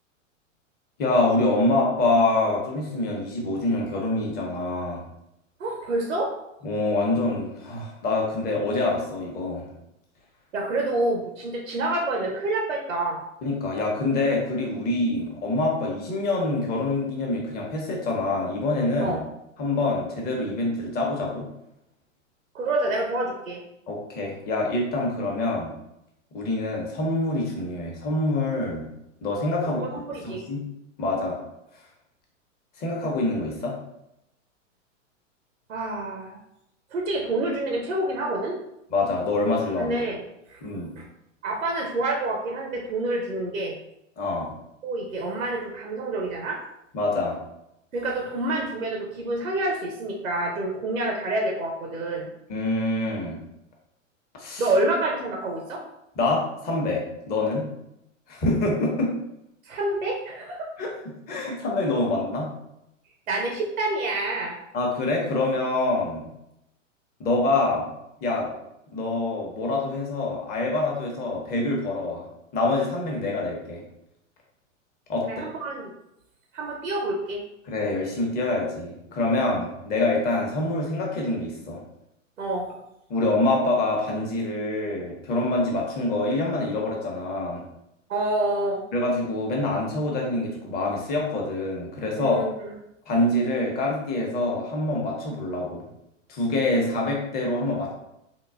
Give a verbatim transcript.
야, 우리 엄마 아빠 좀 있으면 이십오 주년 결혼일이잖아. 벌써? 어, 완전, 하, 나 근데 어제 알았어, 이거. 야, 그래도 진짜 지나갈 뻔했네. 큰일 날 뻔했다. 그니까, 야, 근데, 그리고 우리 엄마 아빠 이십 년 결혼 기념일 그냥 패스했잖아. 이번에는 어, 한번 제대로 이벤트를 짜보자고. 그러자 내가 도와줄게. 오케이. 야, 일단 그러면 우리는 선물이 중요해. 선물, 너 생각하고 무조건 있는 거 있어, 선물이지. 혹시? 맞아. 생각하고 있는 거 있어? 아, 솔직히 돈을 주는 게 최고긴 하거든? 맞아. 너 얼마 주려고? 근데 음, 아빠는 좋아할 것 같긴 한데 돈을 주는 게 어, 또 이게 엄마는 좀 감성적이잖아? 맞아. 그러니까 또 돈만 주면 또 기분 상해할 수 있으니까 좀 공략을 잘해야 될 것 같거든. 음, 너 얼마까지 생각하고 있어? 나 삼백. 너는? 삼백? 삼백 너무 많나? 나는 십 단이야. 아, 그래? 그러면 너가, 야, 너 뭐라도 해서, 알바라도 해서 백을 벌어와. 나머지 삼백 내가 낼게. 그래, 어때? 한번, 한번 뛰어볼게. 그래, 열심히 뛰어야지. 그러면 내가 일단 선물 생각해 둔 게 있어. 어, 우리 엄마 아빠가 반지를, 결혼 반지 맞춘 거 일 년 만에 잃어버렸잖아. 어, 그래가지고 맨날 안 차고 다니는 게 조금 마음이 쓰였거든. 그래서 음, 반지를 까르띠에서 한번 맞춰보려고. 두 개에 사백 대로 한번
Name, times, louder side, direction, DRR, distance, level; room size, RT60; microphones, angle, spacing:
voice 1, 1.0-5.0 6.6-9.7 13.4-19.2 19.6-21.5 23.9-25.7 26.3-28.9 29.2-29.8 30.2-30.6 31.0-31.4 32.8-33.7 38.9-40.0 40.6-40.9 44.2-44.5 46.9-47.4 52.5-53.4 54.4-54.7 56.2-57.6 58.3-59.1 60.8-60.9 61.3-62.5 64.7-66.3 67.2-67.9 68.2-68.5 68.9-72.2 72.5-73.8 75.1-75.4 77.7-81.8 83.1-87.6 88.9-92.5 93.1-95.8 96.3-97.9, left 2 dB, 25° left, -1 dB, 0.8 m, -25 dB
voice 2, 5.6-6.3 10.5-13.2 19.0-19.2 22.5-23.6 29.8-30.4 35.7-36.4 36.9-38.6 39.8-40.2 40.5-40.6 41.0-41.1 41.4-43.8 44.8-46.6 47.9-52.3 54.6-55.8 59.6-60.7 63.3-64.6 75.2-75.9 76.5-77.4 82.4-82.7 88.1-88.8 92.2-92.7, right 2 dB, 90° right, -1 dB, 0.7 m, -27 dB
3.8 x 2.1 x 2.3 m, 0.84 s
hypercardioid pair, 110°, 39 cm